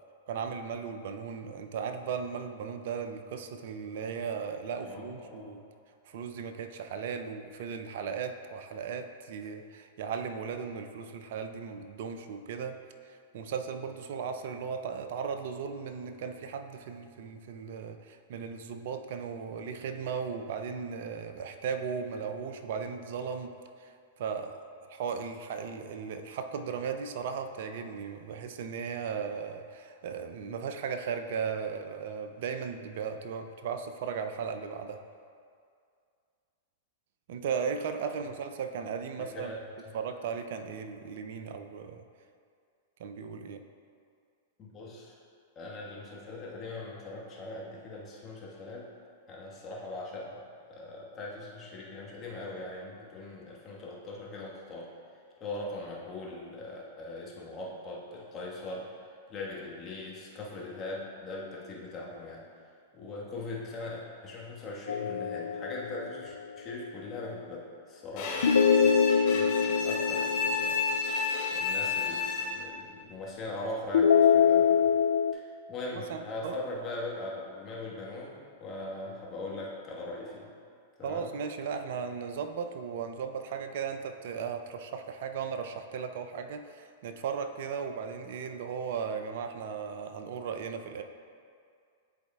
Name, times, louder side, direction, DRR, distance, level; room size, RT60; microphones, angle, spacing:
voice 1, 0.3-5.6 6.0-12.8 13.1-23.5 23.8-23.9 24.2-35.0 37.3-39.5 39.9-42.0 43.0-43.6 75.9-76.6 81.0-91.0, right 6 dB, 60° right, 7 dB, 0.4 m, -36 dB
voice 2, 4.8-5.6 39.2-39.6 39.9-40.0 44.6-45.2 45.5-48.8 49.3-50.4 50.7-54.9 55.4-58.9 59.3-62.4 62.9-70.8 71.5-74.9 75.3-80.5 81.0-81.3, left 2 dB, 30° left, -4 dB, 1.4 m, -40 dB
sound 1, 64.9-66.4 68.4-71.6 73.9-75.3, left 7 dB, 75° left, 0.3 m, -24 dB
Bowed string instrument, 68.2-72.8, left 5 dB, 45° left, 1.1 m, -31 dB
10.5 x 4.1 x 2.3 m, 2.3 s
hypercardioid pair, 105°, 0 cm